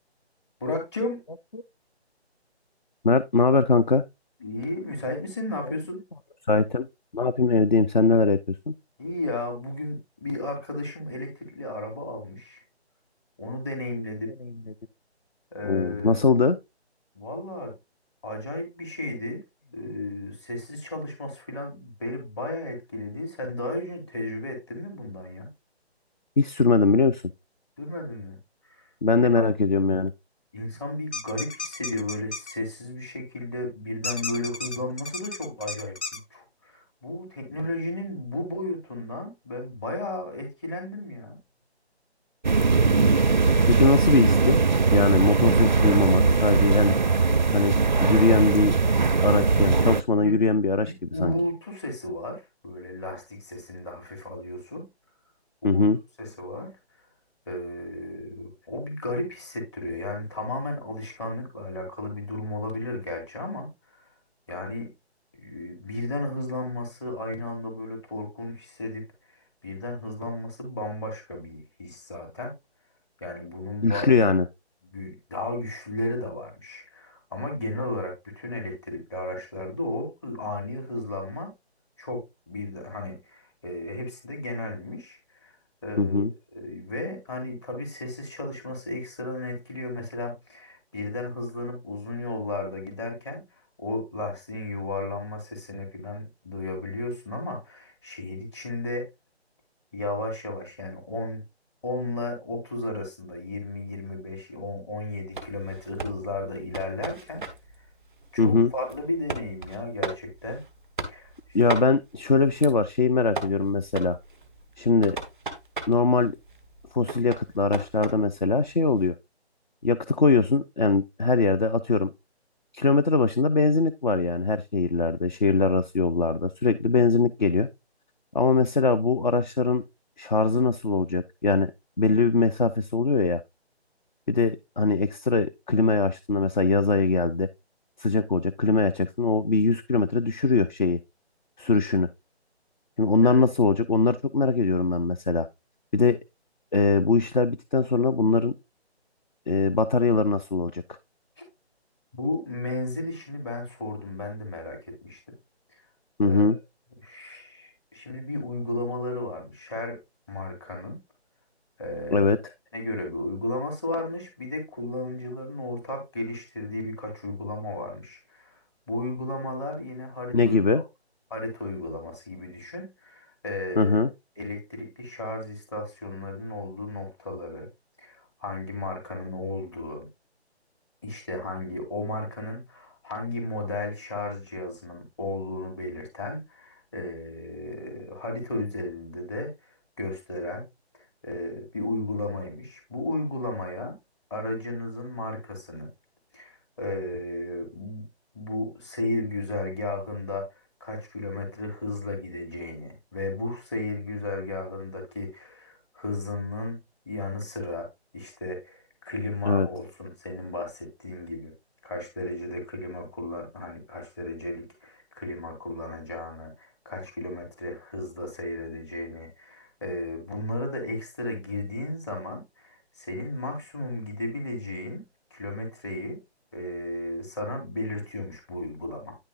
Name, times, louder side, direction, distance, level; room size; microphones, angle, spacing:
voice 1, 0.6-1.2 4.4-6.0 9.0-12.6 13.4-14.3 15.5-16.3 17.2-17.7 18.2-19.4 19.7-25.5 27.8-28.4 28.6-28.9 30.5-41.4 50.2-50.4 50.8-54.9 55.6-55.9 56.2-56.8 57.5-64.1 64.5-64.9 65.4-69.1 69.6-72.5 73.2-74.3 74.9-81.5 82.0-85.6 85.8-86.2 86.5-93.4 93.8-99.1 99.9-101.4 101.8-107.4 108.3-110.6 111.1-111.6 143.2-143.4 151.4-151.5 152.1-155.3 155.7-155.8 156.2-156.6 157.0-160.0 160.3-161.0 161.8-162.3 162.7-168.6 168.9-170.6 171.3-174.0 174.4-177.7 178.0-180.1 181.0-189.7 190.0-190.7 190.9-194.0 194.3-195.9 196.3-198.1 198.3-206.8 207.1-207.9 208.1-211.5 211.8-225.0 225.3-226.2 226.5-229.1, left 2 dB, 25° left, 3.5 m, -34 dB
voice 2, 3.0-4.0 5.6-5.7 6.5-6.9 7.1-8.7 15.7-16.6 19.9-20.0 26.4-27.3 29.0-30.1 42.8-44.6 44.9-47.3 47.5-48.8 49.2-50.9 51.2-51.3 55.6-56.0 73.8-74.5 86.0-86.3 108.4-108.7 111.5-114.2 114.8-115.2 115.9-116.4 116.9-119.1 119.8-122.1 122.7-127.7 128.3-129.8 130.2-131.7 132.0-133.4 134.3-137.5 138.0-141.0 141.6-142.1 143.0-145.5 145.9-146.2 146.7-148.5 149.5-150.8 156.2-156.6 162.1-162.4 170.3-170.8 173.8-174.1 209.5-209.7, left 4 dB, 45° left, 0.6 m, -22 dB
sound 1, 31.1-32.5 34.0-36.2, left 3 dB, 90° left, 1.3 m, -34 dB
sound 2, 42.4-50.0, right 4 dB, 45° right, 0.4 m, -20 dB
sound 3, 105.3-119.1, right 3 dB, ahead, 0.8 m, -38 dB
10.0 x 6.6 x 2.6 m
figure-of-eight pair, 165°, 33 cm